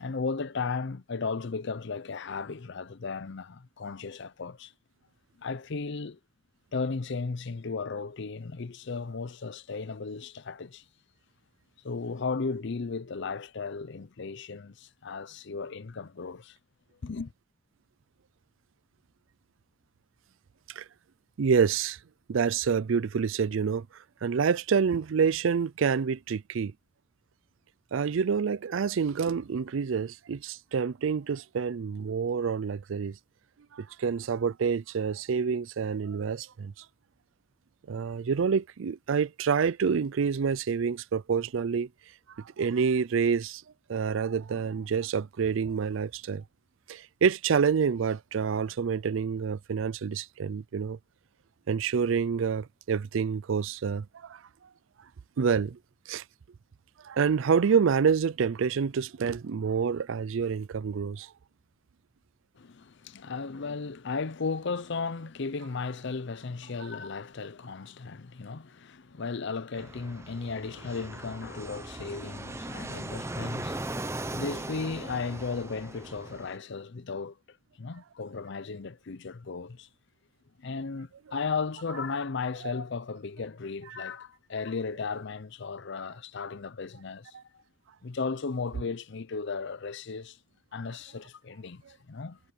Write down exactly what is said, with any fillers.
And over the time it also becomes like a habit rather than uh, conscious efforts. I feel turning savings into a routine it's a most sustainable strategy. So how do you deal with the lifestyle inflations as your income grows? Yes, that's uh, beautifully said, you know. And lifestyle inflation can be tricky. Uh, you know, like as income increases, it's tempting to spend more on luxuries, which can sabotage uh, savings and investments. Uh, you know, like you- I try to increase my savings proportionally with any raise uh, rather than just upgrading my lifestyle. It's challenging, but uh, also maintaining uh, financial discipline, you know, ensuring uh, everything goes uh, well. And how do you manage the temptation to spend more as your income grows? Uh, well, I focus on keeping myself essential lifestyle constant, you know, while allocating any additional income towards savings and investments. This way, I enjoy the benefits of rises without, you know, compromising that future goals. And I also remind myself of a bigger dreams like early retirements or uh, starting a business, which also motivates me to the resist unnecessary spendings. You know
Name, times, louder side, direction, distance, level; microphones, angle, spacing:
voice 1, 0.0-4.7 5.4-6.2 6.7-10.8 11.8-16.6 17.0-17.3 62.6-74.0 74.2-79.9 80.6-87.3 88.0-90.4 90.7-92.4, left 4 dB, 60° left, 0.6 m, -35 dB
voice 2, 21.4-22.0 22.3-23.9 24.2-26.7 27.9-33.2 33.7-36.8 37.9-41.9 42.4-43.6 43.9-46.4 46.9-51.0 51.7-54.4 55.4-55.8 56.1-56.2 57.0-61.3 82.6-82.7 83.9-84.0 87.3-87.4, right 6 dB, 70° right, 0.4 m, -27 dB
Fixed-wing aircraft airplane, 69.7-76.6, right 2 dB, 15° right, 0.7 m, -39 dB
head